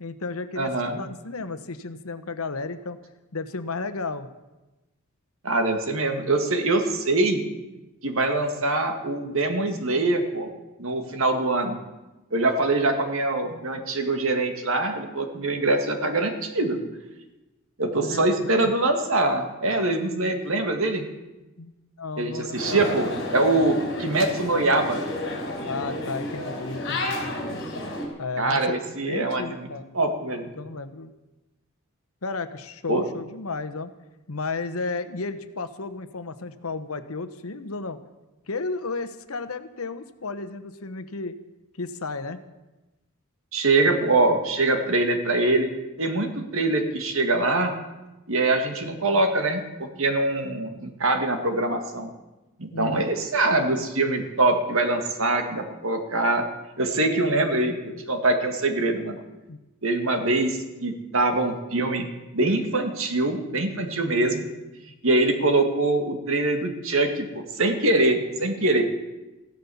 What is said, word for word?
Então eu já queria assistir lá no Aham. cinema, assistir no cinema com a galera, então deve ser mais legal. Ah, deve ser mesmo. Eu sei, eu sei que vai lançar o Demon Slayer, pô, no final do ano. Eu já falei já com o meu, meu antigo gerente lá, ele falou que meu ingresso já tá garantido. Eu tô só esperando lançar. É, o Demon Slayer, lembra dele? Que a Não, gente não. assistia, pô? É o Kimetsu no Yaiba. Ah, tá, entendi. É, mas Cara, é esse bem é um anime antigo, muito cara. top, Então velho. eu não lembro. Caraca, show, show Pô, demais, ó. Mas é, e ele te passou alguma informação de qual vai ter outros filmes ou não? Porque ele- esses caras devem ter um spoilerzinho dos filmes que, que sai, né? chega, ó, chega trailer pra ele. Tem muito trailer que chega lá e aí a gente não coloca, né? Porque não, não cabe na programação. Então Uhum. ele sabe os filmes top que vai lançar, que dá pra colocar. Eu sei que eu lembro aí, vou te contar aqui um segredo, mano. Teve uma vez que tava um filme bem infantil, bem infantil mesmo. E aí ele colocou o trailer do Chuck, pô, sem querer, sem querer.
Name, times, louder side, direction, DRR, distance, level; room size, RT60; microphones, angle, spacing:
voice 1, 0.0-3.0 3.3-4.3 18.0-18.7 21.6-22.8 23.5-23.7 25.6-27.6 28.2-29.9 30.6-31.1 32.2-33.9 34.3-38.0 38.5-41.3 41.8-42.4 52.7-53.2 59.5-59.6, left 3 dB, 85° left, 11 dB, 1.1 m, -33 dB
voice 2, 0.6-1.0 5.4-7.4 8.0-10.5 10.8-11.8 12.3-16.8 17.8-21.1 22.2-23.7 24.0-25.0 28.4-29.7 29.9-30.5 32.9-33.0 43.5-45.7 46.0-47.7 48.3-52.1 52.6-56.5 56.8-59.2 59.8-62.1 62.3-64.4 65.0-68.8, right 2 dB, 65° right, 5 dB, 2.1 m, -23 dB
sound 1, 22.5-28.1, left 1 dB, 55° left, 4.5 m, -31 dB
15.5 x 12.0 x 7.1 m, 1.1 s
head